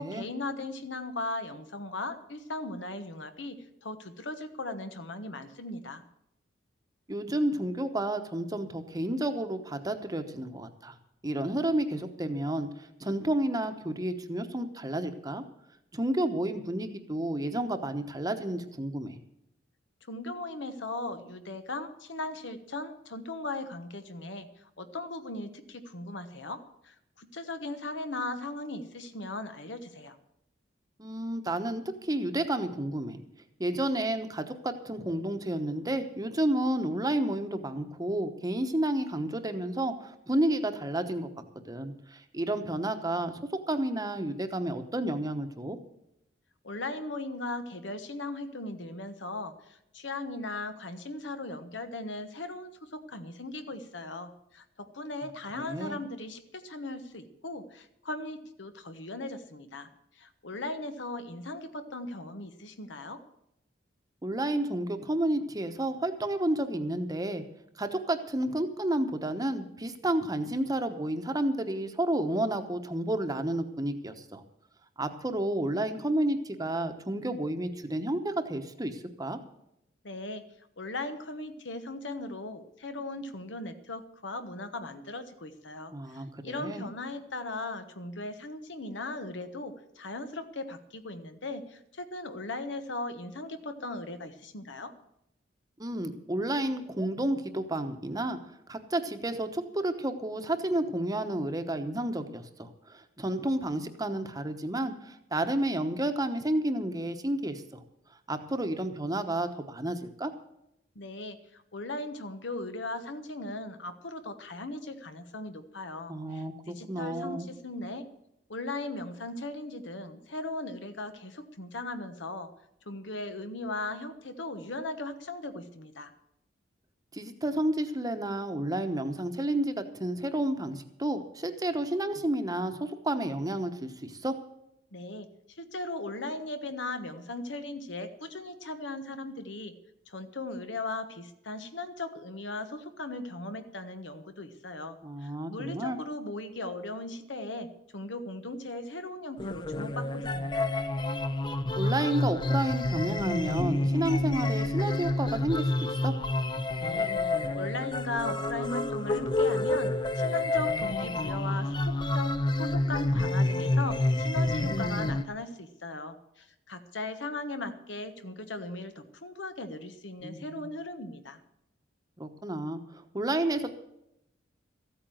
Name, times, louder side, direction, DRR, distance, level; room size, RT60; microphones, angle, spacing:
voice 1, 0.0-6.0 20.1-24.5 24.8-30.2 46.6-59.9 60.2-63.2 80.0-80.5 80.8-94.9 110.9-118.1 118.5-122.5 122.9-126.1 134.9-139.7 140.1-150.7 156.8-157.1 157.5-171.4, left 2 dB, 75° left, 10 dB, 1.2 m, -38 dB
voice 2, 7.1-10.9 11.2-15.4 15.9-19.2 31.0-33.2 33.6-41.3 41.7-43.4 43.7-45.8 55.6-56.0 64.2-67.4 67.8-74.4 75.0-79.4 85.9-86.8 95.8-107.8 108.3-110.3 116.1-117.5 127.1-134.4 145.0-146.0 151.8-156.2 170.2-170.7 172.2-173.7, right 1 dB, 20° right, 8 dB, 1.0 m, -31 dB
sound 1, 149.4-165.2, left 2 dB, 25° left, 0.6 m, -29 dB
14.5 x 8.9 x 7.7 m, 0.80 s
head